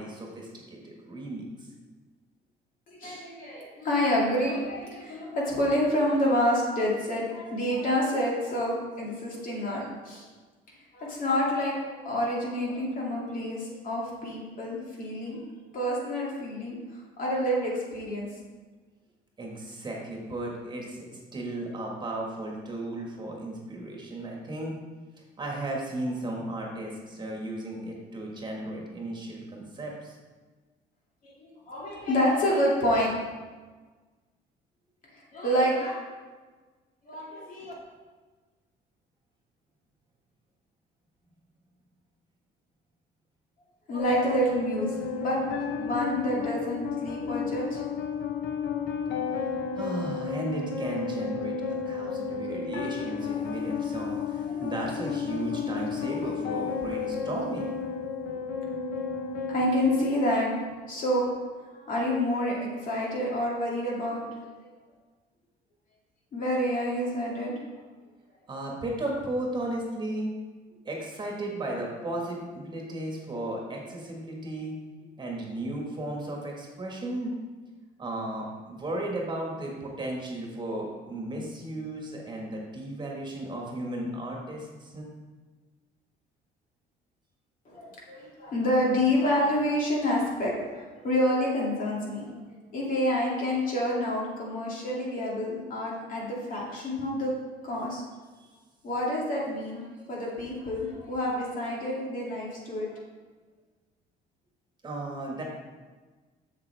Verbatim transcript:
sophisticated remix. I agree. It's pulling from the vast data set, data sets of existing art. It's not like originating from a place of people feeling, personal feeling, or a lived experience. Exactly, but it's still a powerful tool for inspiration, I think. I have seen some artists uh, using it to generate initial concepts. That's a good point. Like, like a little muse, but one that doesn't sleep or judge. Ah, and it can generate a thousand variations in a minute song. That's a huge time saver for brainstorming. I can see that. So, are you more excited or worried about where A I is headed? A bit of both, honestly. Excited by the possibilities for accessibility and new forms of expression. Uh, worried about the potential for misuse and the devaluation of human artists. The devaluation aspect really concerns me. If A I can churn out commercially viable art at the fraction of the cost, what does that mean for the people who have decided their lives to it? Uh, that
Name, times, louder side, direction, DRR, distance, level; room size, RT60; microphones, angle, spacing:
voice 1, 0.0-1.7 19.4-24.7 25.4-30.1 49.3-57.7 68.5-70.3 70.8-74.7 75.2-77.3 78.0-85.1 97.0-97.1 98.4-98.5 104.8-105.4, right 1 dB, 25° right, -1 dB, 1.6 m, -35 dB
voice 2, 2.9-10.3 10.9-15.4 15.7-16.8 17.2-18.3 31.4-33.1 35.3-36.0 37.1-37.7 43.9-44.9 45.2-45.4 45.8-47.8 52.3-52.7 54.5-54.6 56.1-56.3 59.5-60.5 60.9-61.3 61.7-64.3 66.3-67.5 87.7-92.2 92.7-97.3 97.6-98.0 98.8-103.0, equal, 55° left, -4 dB, 2.4 m, -28 dB
sound 1, 44.0-61.0, left 5 dB, 80° left, 0.9 m, -32 dB
7.2 x 7.0 x 3.4 m, 1.4 s
cardioid pair, 110°, 17 cm